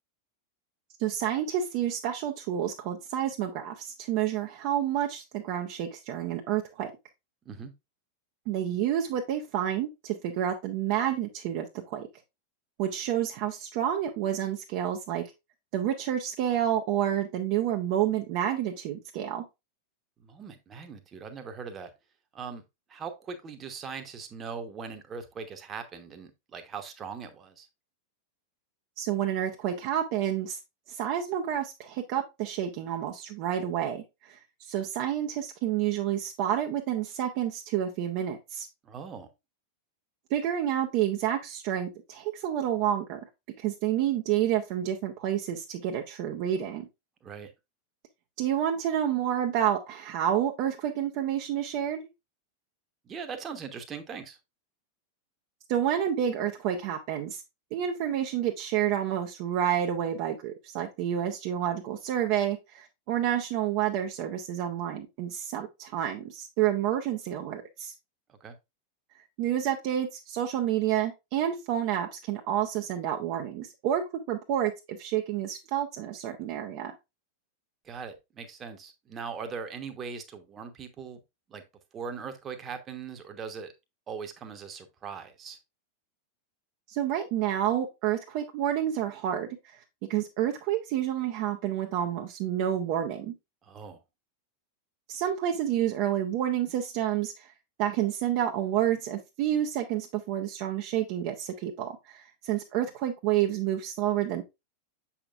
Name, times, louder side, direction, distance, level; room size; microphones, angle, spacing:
voice 1, 1.0-6.9 8.5-12.1 12.8-15.3 15.7-19.4 29.0-30.6 30.9-38.7 40.3-43.2 43.6-46.9 48.4-52.0 55.7-57.4 57.7-67.9 69.4-74.0 74.3-76.9 86.9-89.8 90.1-93.3 95.1-97.5 97.8-104.4, right 10 dB, 45° right, 0.7 m, -29 dB
voice 2, 20.2-21.9 22.3-22.6 22.9-27.7 38.8-39.3 47.2-47.5 53.0-54.4 68.3-68.5 77.8-81.2 81.5-81.6 81.9-83.7 84.1-85.6 93.6-94.0, right 5 dB, 25° right, 1.1 m, -40 dB
6.7 x 5.8 x 2.4 m
figure-of-eight pair, 90°, 0 cm